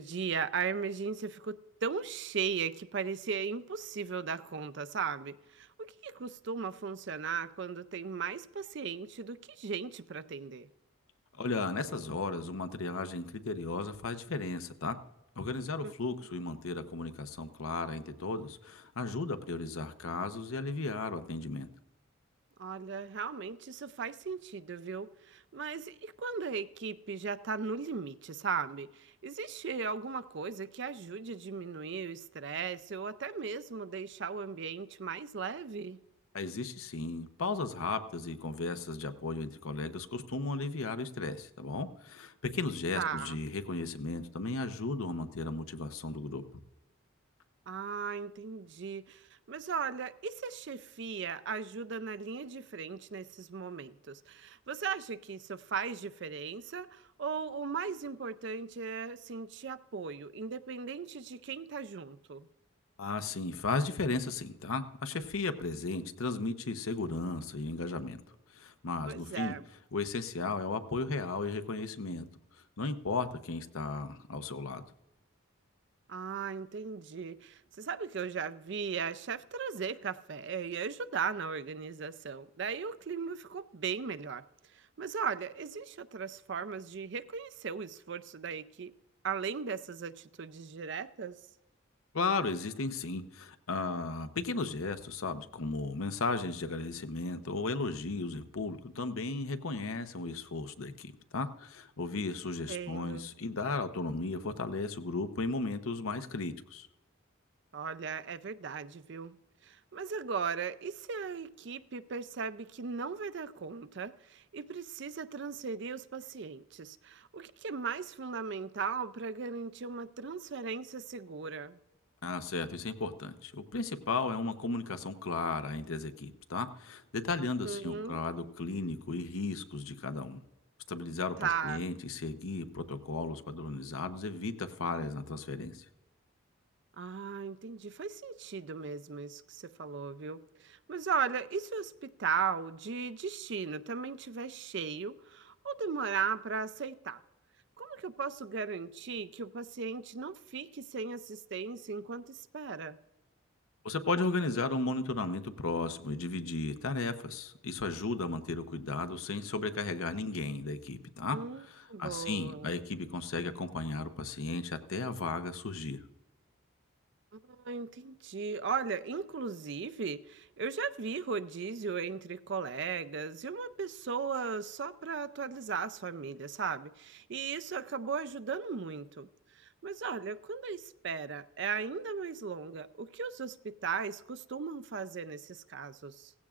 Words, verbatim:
Dia, a emergência ficou tão cheia que parecia impossível dar conta, sabe? O que que costuma funcionar quando tem mais paciente do que gente para atender? Olha, nessas horas, uma triagem criteriosa faz diferença, tá? Organizar o fluxo e manter a comunicação clara entre todos ajuda a priorizar casos e aliviar o atendimento. Olha, realmente isso faz sentido, viu? Mas e quando a equipe já está no limite, sabe? Existe alguma coisa que ajude a diminuir o estresse ou até mesmo deixar o ambiente mais leve? Existe sim. Pausas rápidas e conversas de apoio entre colegas costumam aliviar o estresse, tá bom? Pequenos gestos Tá. de reconhecimento também ajudam a manter a motivação do grupo. Ah, entendi. Mas olha, e se a chefia ajuda na linha de frente nesses momentos? Você acha que isso faz diferença? Ou o mais importante é sentir apoio, independente de quem tá junto? Ah, sim, faz diferença sim, tá? A chefia presente transmite segurança e engajamento. Mas, no Pois fim, é. o essencial é o apoio real e reconhecimento. Não importa quem está ao seu lado. Ah, entendi. Você sabe que eu já vi a chefe trazer café e ajudar na organização. Daí o clima ficou bem melhor. Mas olha, existem outras formas de reconhecer o esforço da equipe, além dessas atitudes diretas? Claro, existem sim. Ah, pequenos gestos, sabe, como mensagens de agradecimento ou elogios em público também reconhecem o esforço da equipe, tá? Ouvir Entendo. sugestões e dar autonomia fortalece o grupo em momentos mais críticos. Olha, é verdade, viu? Mas agora, e se a equipe percebe que não vai dar conta e precisa transferir os pacientes? O que que é mais fundamental para garantir uma transferência segura? Ah, certo, isso é importante. O principal é uma comunicação clara entre as equipes, tá? Detalhando assim o Uhum, quadro clínico e riscos de cada um. Estabilizar o tá. paciente e seguir protocolos padronizados evita falhas na transferência. Ah, entendi. Faz sentido mesmo isso que você falou, viu? Mas olha, e se o hospital de destino também estiver cheio ou demorar para aceitar? Como que eu posso garantir que o paciente não fique sem assistência enquanto espera? Você pode organizar um monitoramento próximo e dividir tarefas. Isso ajuda a manter o cuidado sem sobrecarregar ninguém da equipe, tá? Hum, Assim, a boa. equipe consegue acompanhar o paciente até a vaga surgir. Ah, entendi. Olha, inclusive, eu já vi rodízio entre colegas e uma pessoa só para atualizar as famílias, sabe? E isso acabou ajudando muito. Mas olha, quando a espera é ainda mais longa, o que os hospitais costumam fazer nesses casos?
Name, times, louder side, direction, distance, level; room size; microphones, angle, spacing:
voice 1, 0.0-10.7 15.8-15.9 22.6-36.0 42.9-43.4 47.7-62.5 69.1-69.6 76.1-84.4 84.7-88.9 89.2-91.4 102.7-103.3 107.7-109.4 109.6-121.8 127.6-128.2 131.4-131.8 137.0-147.2 147.8-153.0 161.3-162.7 167.5-179.3 179.6-186.3, right 6 dB, 55° right, 0.5 m, -37 dB
voice 2, 11.4-15.0 15.4-21.7 36.3-46.4 63.0-68.2 68.5-69.5 69.9-72.3 72.8-74.8 92.1-106.9 122.2-130.4 130.9-135.8 153.8-161.4 161.7-166.0, left 3 dB, 85° left, 0.8 m, -35 dB
16.5 x 16.0 x 2.4 m
head